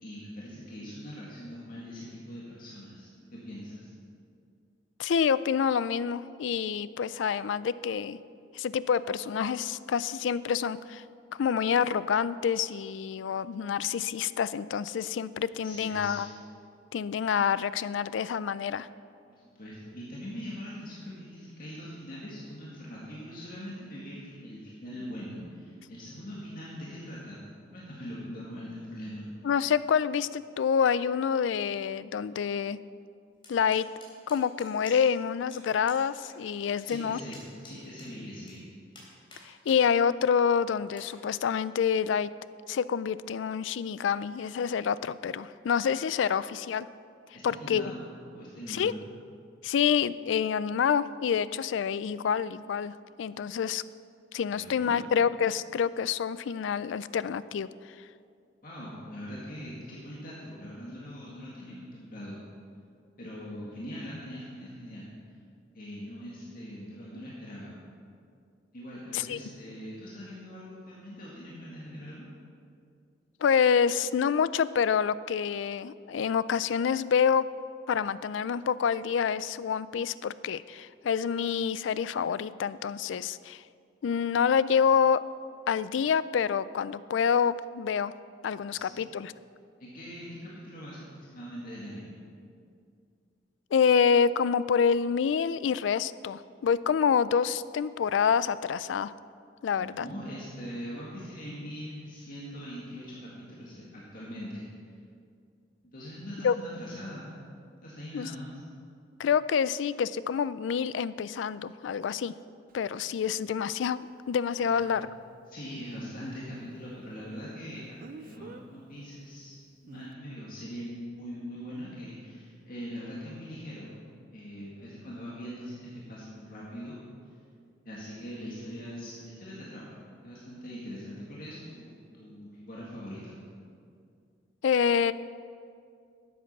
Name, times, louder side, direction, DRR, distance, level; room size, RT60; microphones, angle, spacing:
voice 1, 0.0-3.9 15.6-16.2 19.3-27.4 27.7-29.3 36.8-38.6 47.3-48.0 48.3-49.1 54.5-55.0 58.6-62.4 63.2-65.1 65.7-67.8 68.7-72.3 88.6-89.1 89.8-92.2 99.7-104.6 105.9-107.3 107.8-108.6 114.6-114.9 115.5-119.6 119.8-123.9 124.3-127.0 127.8-133.4, equal, 50° left, -6 dB, 2.0 m, -42 dB
voice 2, 5.0-8.2 8.5-11.0 11.3-16.3 16.9-18.9 29.4-32.8 33.5-33.9 34.3-37.2 39.7-42.3 42.7-46.9 47.4-47.9 48.7-48.9 49.6-53.8 54.3-57.7 69.1-69.4 73.4-77.5 77.9-83.6 84.0-85.2 85.7-88.1 88.4-89.3 93.7-99.1 99.6-100.1 106.4-106.5 108.1-108.3 109.2-112.3 112.7-115.1 134.6-135.1, left 7 dB, 85° left, 17 dB, 0.3 m, -27 dB
sound 1, 33.4-35.2 35.5-35.6 35.9-36.3 36.6-38.5 38.9-39.8 40.2-40.3 40.9-41.1, left 2 dB, 30° left, 3.2 m, -51 dB
Speech, 112.7-112.8 118.0-118.6 119.9-120.1, right 4 dB, 50° right, 0.4 m, -46 dB
12.5 x 8.4 x 6.0 m, 2.3 s
head